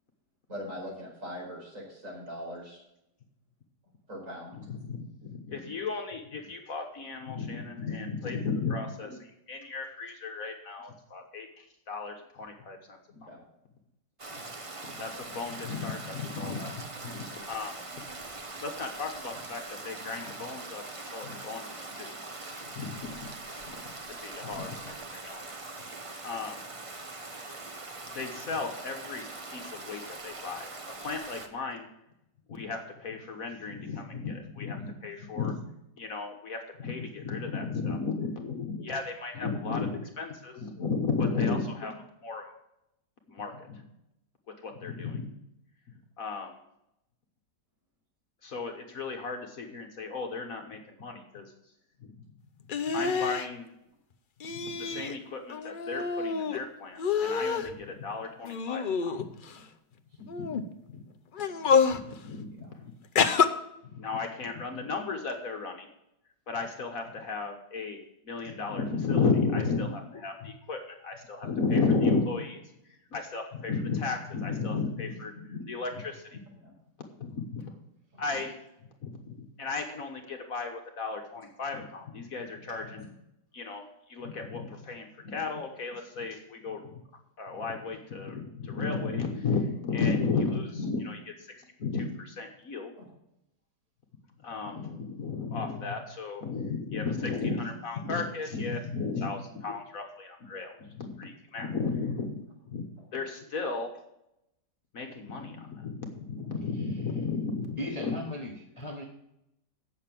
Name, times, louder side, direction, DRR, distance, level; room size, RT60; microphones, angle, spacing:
voice 1, 0.5-2.8 4.1-4.5 13.1-13.4 59.6-59.7 60.2-60.3 61.4-61.6 76.6-76.7 78.1-78.2 93.0-93.1, equal, 45° right, -4 dB, 5.1 m, -41 dB
voice 2, 4.5-13.3 14.8-18.1 18.6-22.1 22.7-23.3 23.7-25.4 26.2-26.7 28.1-30.7 31.0-31.9 32.5-35.6 36.0-42.5 43.3-43.9 44.6-45.3 45.9-46.6 48.4-51.5 52.0-52.1 52.9-53.7 54.5-59.3 60.4-61.0 61.7-62.9 63.8-65.9 66.5-68.0 68.2-72.6 73.1-76.4 77.2-77.8 78.2-78.5 79.0-83.1 83.5-87.0 87.4-91.5 91.8-92.9 94.4-102.4 102.7-103.9 104.9-108.2, left 4 dB, 55° left, 3 dB, 1.5 m, -34 dB
Stream, 14.2-31.5, right 3 dB, 25° right, 0.7 m, -42 dB
sound 1, 52.7-53.5 54.4-55.2 55.5-56.6 57.0-57.7 58.4-59.5 60.3-60.6 61.3-62.0 63.2-63.5, left 6 dB, 80° left, 0.4 m, -27 dB
voice 3, 107.8-109.0, left 1 dB, 25° left, 1 dB, 1.1 m, -38 dB
8.8 x 6.8 x 7.4 m, 0.82 s
omnidirectional pair, 1.8 m